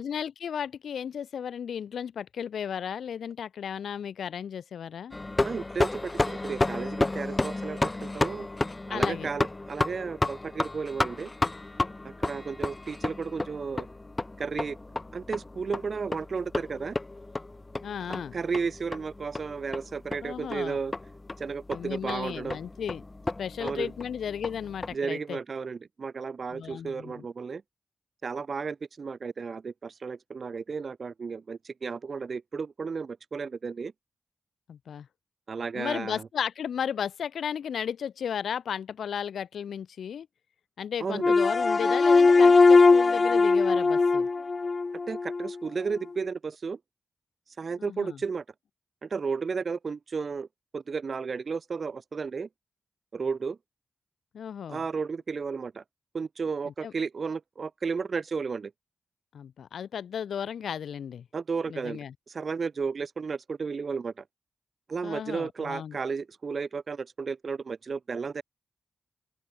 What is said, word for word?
భోజనాలకి వాటికి ఏం చేసేవారండి? ఇంట్లోంచి పట్టుకెళ్ళిపోయేవారా? లేదంటే అక్కడేమన్నా మీకు అరేంజ్ చేసేవారా? ఆ! ఇంట్లో నుంచి పట్టించి కాలేజీకి క్యారేజ్ బాక్స్ అలా పట్టుకెళ్తాము. అలాగే అలాగే. కాల్ అలాగే ప పట్టుకెళ్ళిపోయేవాళ్ళమండి. అక్కడ కొంచెం టీచర్లు కూడా కొంచెం కర్రీ అంటే స్కూల్‌లో కూడా వంటలు వండుతారు కదా! ఆ! ఆ ఆ! కర్రీ వేసేవారండి మా కోసం వేరే సెపరేట్‌గా కొంచెం ఓహో! ఏదో చిన్నగా కొద్దిగా మిమ్మల్ని బాగుండడం. మంచి స్పెషల్ అవునండి. ట్రీట్‌మెంట్ జరిగేదనమాట అక్కడైతే. జరిగిందట. అవునండి. మాకలా బాగా హుహు. చూసుకునేవారన్నమాట మమ్మల్ని. చాలా బాగా అనిపించింది మాకైతే. అది పర్సనల్ ఎక్స్‌పీరియన్స్ నాకైతే నాకు ఇంగ మంచి జ్ఞాపకం ఉండదు. ఎప్పుడు కూడా నేను మర్చిపోలేను దాన్ని. అబ్బా! అలాగా మరి బస్సు అక్కడ మరి బస్సు ఎక్కడానికి నడిచొచ్చేవారా? పంట పొలాలు గట్టులు మించి? అంటే కొంత అవునండి. దూరం ఉండేదా? లేదంటే కరెక్ట్‌గా స్కూల్ దగ్గరే దిగేవారా బస్సు? అంటే కరెక్ట్‌గా స్కూల్ దగ్గరే దింపేదండి బస్సు. సాయంత్రం పూట ఆహా! వచ్చేదిమాట. అంటే రోడ్డు మీద కదా! కొంచెం కొద్దిగా నాలుగు అడుగులు వస్తద వస్తదండి రోడ్డు. ఓహో! ఆ రోడ్డు మీదకెళ్ళేవాళ్ళమాట. కొంచెం ఒక అంటే కిలి వన్ ఒక కిలోమీటర్ నడిచేవాళ్ళమండి. అబ్బా! అది పెద్ద దూరం కాదులెండి. ఆ! దూరం కాదండి. నిజంగా. సరదాగా మేము జోకులేసుకుంటూ నడుచుకుంటూ వెళ్ళేవాళ్ళమాట. అలా మధ్యలో ఓహో! క్లా బావుంది. కాలేజీ స్కూల్ అయిపోయాక నడుచుకుంటూ వెళ్తున్నప్పుడు మధ్యలో బెల్లం తే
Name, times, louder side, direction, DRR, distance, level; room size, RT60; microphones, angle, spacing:
voice 1, 0.0-5.2 8.9-9.3 17.8-18.4 20.2-20.8 21.7-23.0 23.4-25.4 26.5-27.2 34.7-35.1 35.7-40.3 40.8-44.3 47.8-48.2 54.3-54.8 56.6-56.9 59.3-61.3 61.7-62.1 65.0-66.0, left 8 dB, 80° left, 4.7 m, -34 dB
sound 1, 5.1-24.9, left 2 dB, 30° left, 1.8 m, -33 dB
voice 2, 5.4-8.5 8.9-11.3 12.0-13.9 14.4-14.8 15.1-17.0 18.1-20.9 21.4-22.6 23.6-23.9 24.9-27.6 28.2-33.9 35.5-36.3 41.0-41.3 45.1-46.8 47.6-48.4 49.0-50.5 50.7-52.5 53.1-53.6 54.7-55.8 56.1-58.7 61.3-64.2 64.9-68.4, right 5 dB, 60° right, 5.4 m, -33 dB
sound 2, 41.2-45.5, left 4 dB, 50° left, 0.8 m, -20 dB
open air
supercardioid pair, 40°, 0 cm